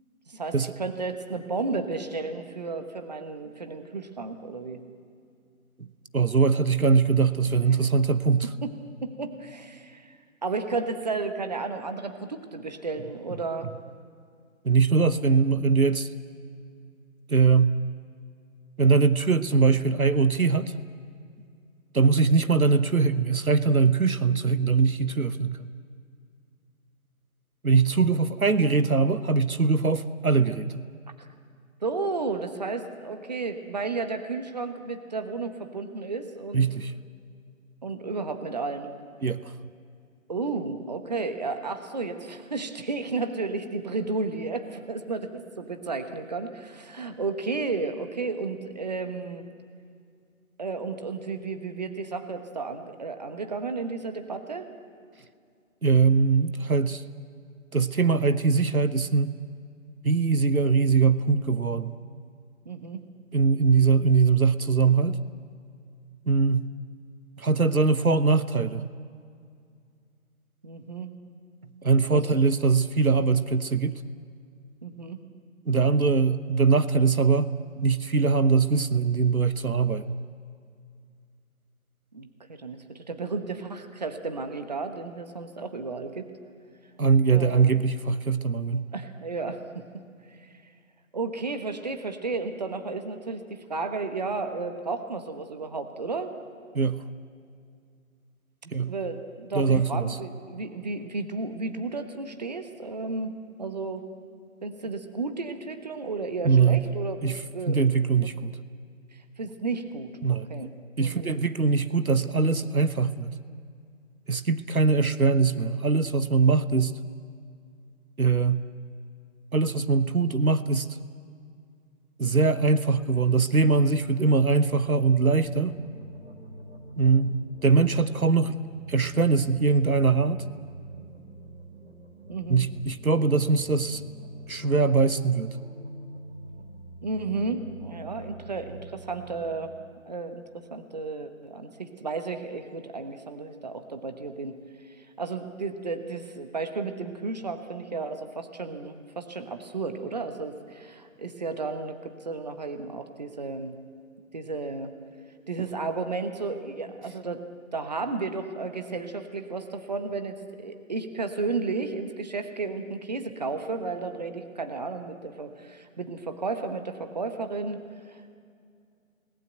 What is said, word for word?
Das heißt, ich Das, könnte jetzt eine Bombe bestellen für für meinen für den Kühlschrank oder wie? oh, so weit hatte ich gar nicht gedacht. Das wäre 'n interessanter Punkt. Aber ich könnte jetzt, äh, keine Ahnung, andere Produkte bestellen oder Nicht nur das, wenn wenn du jetzt der wenn deine Tür zum Beispiel IoT hat, dann muss ich nicht mal an deine Tür hacken. Es reicht, an deinen Kühlschrank zu hacken, damit ich die Tür öffnen kann. Wenn ich Zugriff auf ein Gerät habe, habe ich Zugriff auf alle Geräte. so, das heißt, okay, weil ja der Kühlschrank mit der Wohnung verbunden ist und Richtig. und überhaupt mit allem. Ja. Oh, okay, ja, ach so, jetzt verstehe ich natürlich die Bredouille, dass man das so bezeichnen kann. Okay, okay, und, ähm, äh, und, und wie, wie, wie wird die Sache jetzt da an, äh, angegangen in dieser Debatte? Ähm, halt, das Thema I T-Sicherheit ist ein riesiger, riesiger Punkt geworden Mhm. in in dieser in diesem Sachzusammenhalt. Hm, hat halt seine Vor und Nachteile. Mhm. Ein Was? Vorteil ist, dass es viele Arbeitsplätze gibt. Mhm. Der andere der Nachteil ist aber, nicht viele haben das Wissen, in dem Bereich zu arbeiten. Okay, dann ist wieder der berühmte Fachkräftemangel da, den es sonst auch überall gibt. An ja, der Ähm, angebliche Fachkräftemangel. ja. Okay, verstehe, verstehe. Und danach ist natürlich die Frage, ja, äh, braucht man sowas überhaupt, oder? Ja, ja, Weil, da da ich sagst du fragen, was. wie, wie, wie, du, wie du dazu stehst. Ähm, also, findest du das gut, die Entwicklung, oder eher schlecht? Nein, Oder ich finde die äh, Entwicklung was nicht gut. findest du nicht gut? Nein. Okay. Ich finde die Mhm. Entwicklung nicht gut, dass alles einfach wird. Es gibt keine Erschwernis mehr. Alles, was man macht, ist äh, alles, was man tut und macht, ist sehr einfach geworden. Das Leben an sich wird immer einfacher und leichter. Hm, der Mensch hat kaum noch Erschwernis in irgendeiner Art. Und ich Mhm. ich glaube, dass uns das schwer beißen wird. Mhm. Ja, inter interessante, äh, interessante Ansichtsweise. Ich, ich würde eigentlich sagen, dass ich da auch da bei dir bin. Also die, die, das Beispiel mit dem Kühlschrank finde ich ja also fast schon, fast schon absurd, oder? Also es ist ja dann, gibt es ja dann nachher eben auch diese, diese, dieses Argument, so, ja, also da, da haben wir doch äh, gesellschaftlich was davon, wenn jetzt ich persönlich ins Geschäft gehe und einen Käse kaufe, weil dann rede ich, keine Ahnung, mit, der, Ver- mit dem Verkäufer, mit der Verkäuferin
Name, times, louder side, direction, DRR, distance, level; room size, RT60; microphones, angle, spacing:
voice 1, 0.3-4.8 7.7-7.9 8.6-8.7 9.0-13.7 31.2-31.3 31.8-36.7 37.8-38.9 40.3-49.4 50.6-54.7 62.6-63.0 70.6-71.1 72.1-72.2 74.8-75.2 82.1-86.3 87.3-87.8 88.9-89.8 90.3-90.5 91.1-96.3 98.8-104.1 104.6-107.9 109.1-110.7 111.0-111.3 132.3-132.6 137.0-139.7 140.1-144.6 144.9-153.8 154.3-154.9 155.5-157.4 157.7-168.4, right 4 dB, 30° right, 7 dB, 1.2 m, -33 dB
voice 2, 6.1-8.5 14.6-16.1 17.3-17.8 18.8-20.7 21.9-25.7 27.6-30.9 36.5-36.9 39.2-39.5 55.8-57.0 57.7-59.3 60.0-61.9 63.3-65.2 66.3-66.7 67.4-68.9 71.8-74.0 75.7-80.2 87.0-88.9 96.7-97.0 98.7-98.9 99.5-100.2 106.4-106.9 107.2-107.4 107.7-108.6 110.2-110.7 111.0-113.3 114.3-117.0 118.2-118.6 119.5-121.0 122.2-125.8 127.0-128.6 128.9-130.4 132.5-134.0 134.5-135.6, right 4 dB, 90° right, 13 dB, 1.1 m, -22 dB
sound 1, 125.0-139.7, right 1 dB, 60° right, 4.4 m, -44 dB
30.0 x 19.0 x 8.1 m, 2.3 s
figure-of-eight pair, 155°, 41 cm